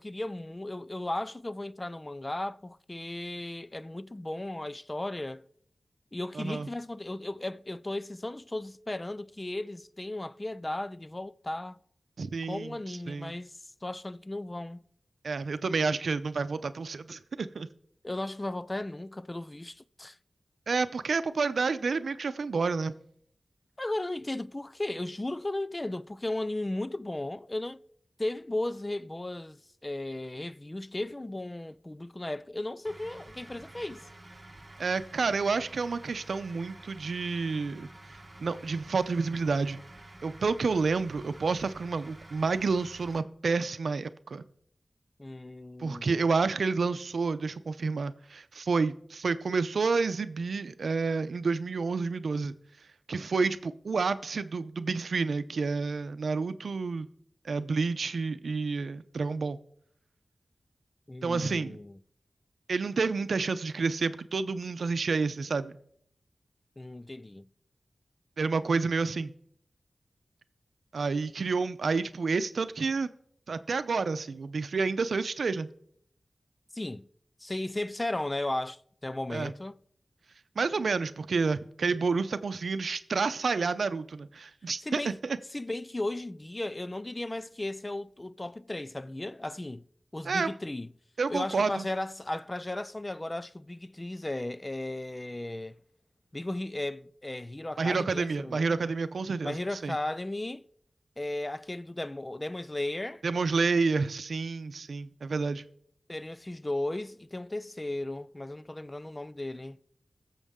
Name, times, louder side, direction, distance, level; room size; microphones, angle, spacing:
voice 1, 0.0-5.4 6.1-11.8 12.5-14.8 18.0-20.2 23.8-27.8 28.2-34.1 45.2-46.2 61.1-62.0 66.8-67.5 76.7-77.1 77.4-79.8 84.8-85.1 85.5-89.8 90.1-90.9 91.3-95.8 96.3-98.7 99.4-100.6 101.2-103.2 106.1-109.8, left 1 dB, 25° left, 0.3 m, -35 dB
voice 2, 6.3-6.7 12.2-12.8 13.1-13.3 15.2-17.7 20.7-22.9 34.8-37.9 38.4-39.8 40.2-44.4 45.8-52.5 53.1-57.1 57.4-59.6 61.2-61.8 62.7-65.7 68.4-69.3 70.9-73.1 73.5-75.7 79.3-79.5 80.6-85.4 90.2-90.5 91.2-91.9 97.8-99.6 99.8-100.0 103.2-105.6, right 4 dB, 90° right, 0.6 m, -29 dB
sound 1, 32.8-43.2, right 1 dB, 30° right, 1.3 m, -50 dB
20.5 x 7.2 x 3.7 m
wide cardioid pair, 100°, 0 cm